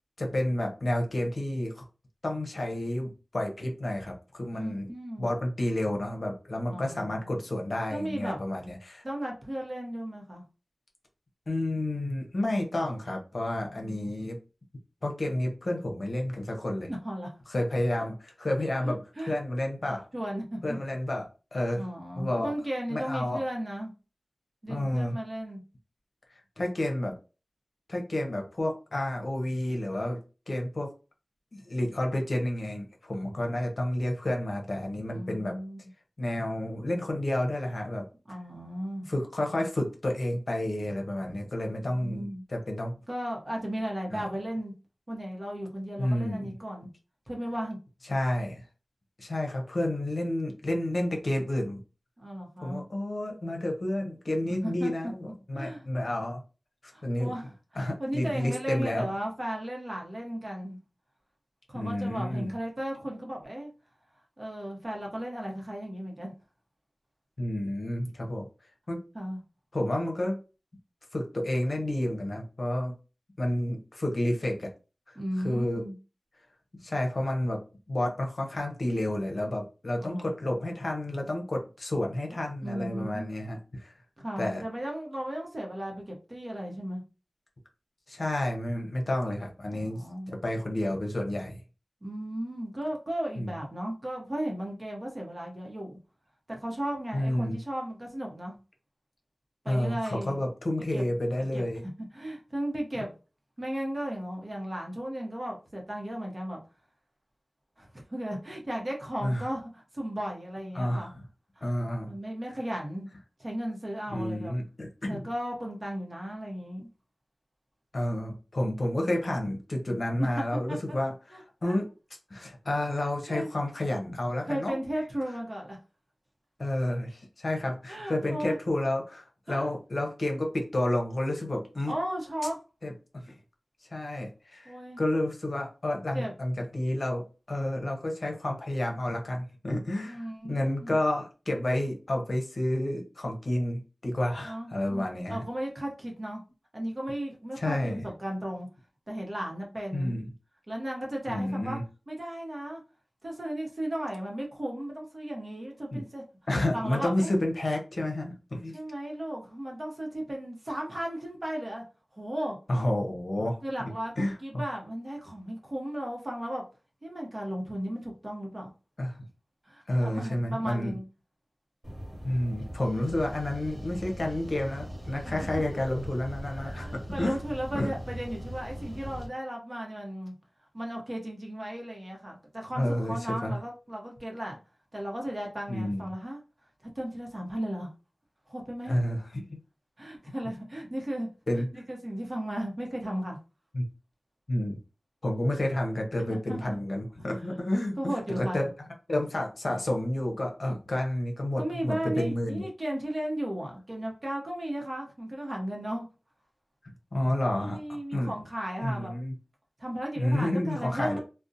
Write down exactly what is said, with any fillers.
จะเป็นแบบแนวเกมที่ต้องใช้ไหวพริบหน่อยครับคือมันอืมอืมบอสมันตีเร็วเนาะแบบแล้วมัอ๋อนก็สามารถกดสวนได้อย่างเงี้ต้องมีแบบยประมาณเนี้ยต้องนัดเพื่อนเล่นด้วยไหมคะอืมไม่ต้องครับเพราะว่าอันนี้เพราะเกมนี้เพื่อนผมไม่เล่นกันสักคนเลยนอนละ เคยพยายามเคยพยายามแบบเพื่อนมาเล่นเปล่า ชวน เพื่อนมาเล่นเปล่าเออ อ๋อบอกต้องเกมนี้ไม่เอาต้องมีเพื่อนนะดึเองเพื่อนมาอ เล่นถ้าเกมแบบถ้าเกมแบบพวก อาร์ โอ วี หรือว่าเกมพวก League of Legends ยังไงผมก็น่าจะต้องเรียกเพื่อนมาแต่อันนี้อืมันเป็นแบบมแนวเล่นคนเดียวด้วยแหละฮะแบบอ๋อฝึกค่อยๆฝึกตัวเองไปอะไรประมาณนี้ก็เลยไม่ต้องอืมจำเป็นต้องก็อาจจะมีหลายๆแบบไว้เล่นวันไหนเราอยู่คนเดียวเราก็เล่อืมนอันนี้ก่อนเพื่อนไม่ว่างใช่ใช่ครับเพื่อนเล่นเล่นเล่นแต่เกมอื่นอ๋อเหรอคะ ผมว่าโอ้ยมาเถอะเพื่อนเกมนี้ดีนะบอกไม่ไม่เอาตอนนี้ เพราะว่าวัน นี้ลิตัวเองไม่เล่นไงลิสต์เต็มแล้วแต่ว่าแฟนเล่นหลานเล่นกันเขาอืก็จะแบบเห็นคาแรคม เตอร์คุณก็แบบเอ๊ะเออแฟนเราก็เล่นอะไรคล้ายๆอย่างนี้เหมือนกันอืมครับผมมันค่ะผมว่ามันก็ฝึกตัวเองได้ดีเหมือนกันนะเพราะมันฝึกรีเฟกอะอืคือมใช่เพราะมันแบบบอสมันค่อนข้างตีเร็วเลยแล้วแบบเราอ๋อต้องกดหลบให้ทันเราต้องกดสวนให้ทันอือะไรประมาณเนี้ยมฮะค่ะแต่แต่ไม่ต้องเราไม่ต้องเสียเวลาไปเก็บตี้อะไรใช่ไหมใช่ไม่ไม่ต้องเลยครับอันอ๋อนี้จะไปคนเดียวเป็นส่วนใหญ่อืมก็ก็อีกแบบอืมเนาะก็เพราะเห็นบางเกมก็เสียเวลาเยอะอยู่แต่เขาชอบไงอืไอคนที่ชอมบมันก็สนุกเนาะไปเออเรื่อยเขาก็แบบทุ่มเทไปเก็บไปได้ไปเก็บ เลย เพิ่งไปเก็บไม่งั้นก็อย่างอย่างหลานช่วงหนึ่งก็แบบเสียตังค์เยอะเหมือนกันแบบ อยากได้ของก็สุ่มบ่อยอะไรอย่างอ่าเงี้ยค่ะอ่าอ่ามันไม่ไม่ขยันใช้เงินซื้อเอาอืเลยแบบม เธอก็ปึงตังอยู่นะอะไรอย่างงี้ เออผมผมก็เคยผ่านจุดจุดนั้นมาแล้วรู้สึกว่าอืมอ่าเราใช้ความขยันเอาแล้วกันเนาะเคยเป็นเทพทรูมาก่อนละ เออใช่ครับเคย โเป็นเทปทูอ้แล้วแล้วแล้วเกมก็ปิดตัวลงก็รู้สึกแบบอืมโอ้ช็อกเทปใช่โอ้ยก็รู้สึกว่าเออหลังเจ็บหลังจากนี้เราเออเราก็ใช้ความพยายามเอาละกัน อื เงินก็มเก็บไว้เอาไปซื้อของกินดีกว่าเนาะอะไรประมาณเนี้ยเราก็ไม่ได้คาดคิดเนาะอันนี้ก็ไม่ไม่ค่ใช่อยมีประสบการณ์ตรงแต่เห็นหลานนะเป็นอืมแล้วนางก็จะแจอืงให้ฟังว่ามไม่ได้นะถ้าซื้อนี่ซื้อหน่อยมันไม่คุ้มมันต้องซื้ออย่างนี้จะเป็นเซฟังแล้มันต้องไปวแบบเอ๊ะ ซื้อเป็นแพ็คใช่ไหมฮะ ใช่ไหมลูกมันต้องซื้อที่เป็นสามพันขึ้นไปเหรอโหโอ้โหคือหลักร้อยกุ๊บกิ๊บอะมันได้ของไม่คุ้มเราฟังแล้วแบบนี่มันการลงทุนนี่มันถูกต้องหรือเปล่าเออประมาณใช่ไหมมันประมาณหนึ่งอืมผมรู้สึกว่าอันนั้นไม่ใช่การเล่นเกมแล้วนะคล้ายๆกับการลงทุนแล้วนะนั่นนะ มันลงทุนแล้วประเด็นประเด็นอยู่ที่ว่าไอ้สิ่งที่เราได้รับมาเนี่ยมันมันโอเคจริงๆไหมอะไรเงี้ยค่ะแต่ควาเออมสุขเขาใช่ปะเนาะเราก็เราก็เก็ตแหละแต่เราก็เสียดายตังค์ไงอืมฟังแล้วฮะถ้าเติมทีละสามพันเลยเหรอโหดไปไหม เออ อะไรนี่คือเป็นนี่คือสิ่งที่ฟังมาไม่เคยทำค่ะ อืมอืมผมก็ไม่เคยทำกันเติมเป็นเป็นพันกัน ก็โหดอ แต่ยู่ค่ะ ก็เติมเติมสะสะสมอยู่ก็เออกันนี้ก็หมดก็มีหมดไปเป็บ้างนี่นหมื่นนี่เกมที่เล่นอยู่อ่ะเกมนับก้าวก็มีนะคะมันก็ต้องหาเงินเนาะอ๋อเหรอมีมีมีอืมของขายอะอืมค่ะแบบทำภารกิจอืมไม่ผ่านต้องการอะไรเพิ่มมีของขายด้วย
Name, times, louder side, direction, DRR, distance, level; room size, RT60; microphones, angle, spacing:
voice 1, 0.2-1.8 2.2-4.9 5.2-9.0 11.5-14.4 15.0-16.9 17.5-20.1 20.6-21.8 22.2-22.5 22.9-23.4 24.7-25.2 26.6-27.1 27.9-30.2 30.5-30.9 31.5-35.6 36.2-38.1 39.1-42.9 44.1-44.2 46.0-46.5 48.1-48.6 49.2-51.8 52.6-56.4 57.0-57.3 57.8-59.1 61.7-62.5 67.4-68.5 68.9-69.0 69.7-70.4 71.1-72.9 73.4-74.7 75.1-75.2 75.4-75.8 76.8-77.6 77.9-83.9 84.4-84.6 88.1-91.6 93.4-93.5 97.1-97.6 99.7-101.8 109.2-109.5 110.7-111.1 111.6-112.1 114.1-115.3 117.9-121.9 122.3-124.8 126.6-131.9 132.8-132.9 133.2-133.3 133.9-145.4 147.6-148.0 149.9-150.2 151.3-151.8 155.9-156.0 156.5-158.8 162.7-163.6 164.2-164.3 169.0-169.2 169.9-171.0 172.2-177.4 177.7-177.9 182.8-183.6 185.7-186.1 188.9-189.6 191.5-191.7 193.7-193.8 194.5-194.8 195.2-198.7 199.1-202.7 207.1-207.8 208.1-208.3 208.8-209.3 210.2-211.2, left 1 dB, 60° left, 2 dB, 0.6 m, -30 dB
voice 2, 4.5-5.3 6.7-7.3 7.9-8.4 9.0-10.4 13.8-14.1 16.9-17.3 18.8-19.4 20.1-20.8 21.7-23.9 24.6-25.6 35.1-35.9 38.3-39.1 41.9-42.4 43.1-44.7 45.1-46.9 47.3-47.8 52.2-52.8 54.5-54.9 55.6-55.9 56.9-60.8 61.7-63.7 64.4-66.3 69.1-69.4 75.1-75.9 80.0-80.3 82.6-83.3 84.2-87.0 89.7-90.4 92.0-96.0 96.5-98.5 99.6-100.4 100.9-101.0 101.5-101.6 102.1-103.1 103.6-106.6 107.8-111.1 111.6-111.7 112.0-113.1 113.4-114.5 115.1-116.9 120.2-120.3 120.7-120.8 121.3-121.7 123.3-123.5 124.4-125.8 127.9-128.6 129.5-129.7 131.9-132.6 134.7-135.0 136.1-136.3 140.1-141.0 144.4-146.4 146.7-148.7 149.1-150.1 150.7-151.8 152.1-152.8 153.2-156.2 156.7-157.3 158.7-161.8 162.1-162.6 163.6-166.6 167.0-168.7 169.7-171.0 175.2-175.3 176.6-180.3 180.7-184.6 184.9-186.4 187.0-187.9 188.5-189.0 190.0-191.3 191.7-193.4 196.3-196.8 198.0-198.7 201.6-206.0 207.6-209.1 209.8-211.2, right 1 dB, 40° right, 0 dB, 0.8 m, -35 dB
sound 1, 171.8-179.3, equal, 15° right, 1.4 m, -40 dB
2.6 x 2.1 x 2.5 m, 0.33 s
wide cardioid pair, 70°, 0 cm